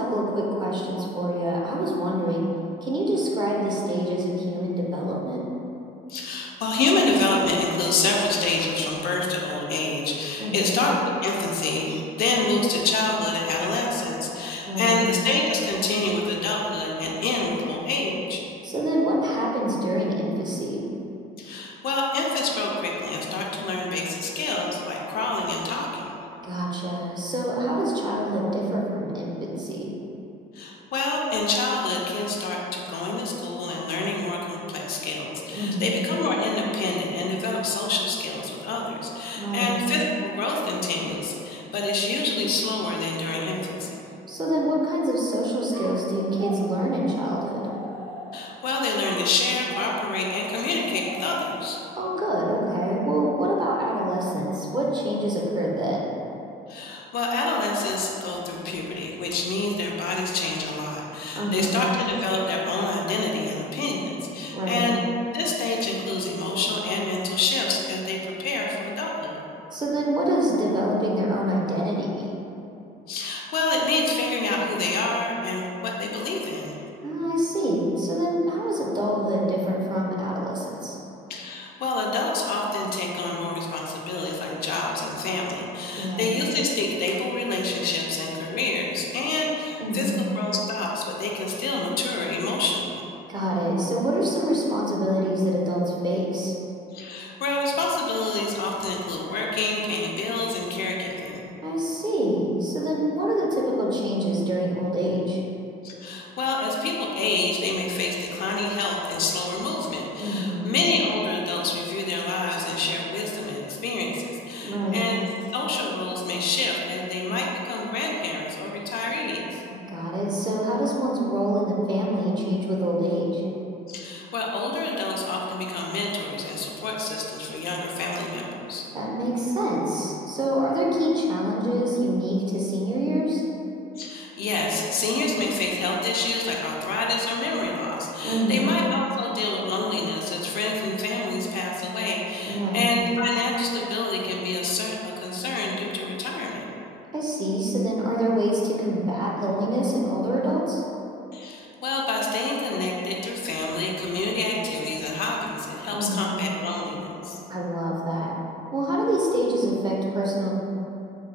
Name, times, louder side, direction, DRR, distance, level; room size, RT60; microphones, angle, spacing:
voice 1, 0.0-2.5 2.8-5.4 10.4-10.7 14.7-15.0 18.6-20.8 26.4-29.9 35.5-35.9 39.4-39.8 44.3-47.7 52.0-56.1 61.3-61.8 64.5-64.8 69.7-72.3 77.0-81.0 86.0-86.4 89.8-90.3 93.3-96.6 101.6-105.4 110.2-110.7 114.6-115.0 119.9-123.4 128.9-133.4 138.2-138.7 142.5-142.8 147.1-150.8 155.9-156.3 157.5-158.3 158.7-160.6, equal, 25° right, -3 dB, 0.5 m, -26 dB
voice 2, 6.1-10.9 11.2-18.4 21.4-26.1 30.5-44.0 48.3-51.8 56.7-65.0 65.3-69.4 73.1-76.7 81.3-93.0 96.9-101.4 105.8-115.2 115.5-119.6 123.9-128.8 134.0-146.6 151.3-157.4, left 3 dB, 65° left, -1 dB, 0.5 m, -27 dB
sound 1, 45.7-48.6 49.0-51.9, right 1 dB, 55° right, 1.2 m, -39 dB
3.5 x 2.2 x 3.3 m, 2.8 s
cardioid pair, 110°, 17 cm